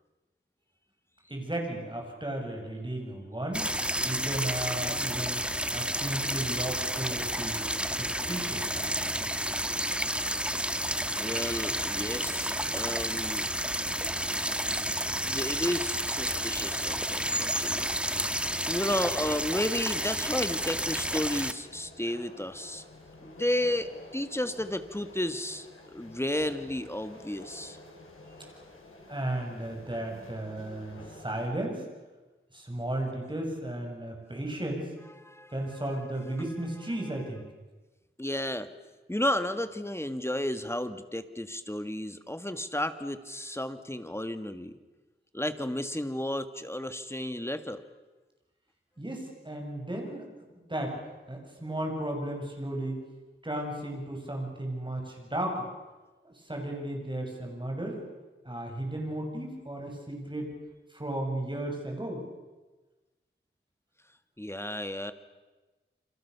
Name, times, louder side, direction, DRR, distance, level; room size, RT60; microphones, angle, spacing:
voice 1, 1.3-3.7 4.0-5.4 5.7-7.7 7.9-9.3 29.1-31.9 32.5-34.9 35.5-37.5 49.0-51.0 51.3-53.0 53.4-55.7 56.2-58.0 58.4-60.5 60.9-62.2, right 1 dB, 25° right, 1 dB, 7.7 m, -35 dB
sound 1, 3.5-21.5, equal, 5° right, 1.4 m, -31 dB
voice 2, 11.2-13.4 15.2-22.8 23.2-27.8 35.2-35.5 38.2-38.7 39.1-44.8 45.3-47.9 64.4-65.1, left 1 dB, 10° left, 10 dB, 1.7 m, -33 dB
sound 2, 20.9-31.5, left 2 dB, 85° left, 5.8 m, -50 dB
29.0 x 25.5 x 7.0 m, 1.2 s
wide cardioid pair, 75°, 21 cm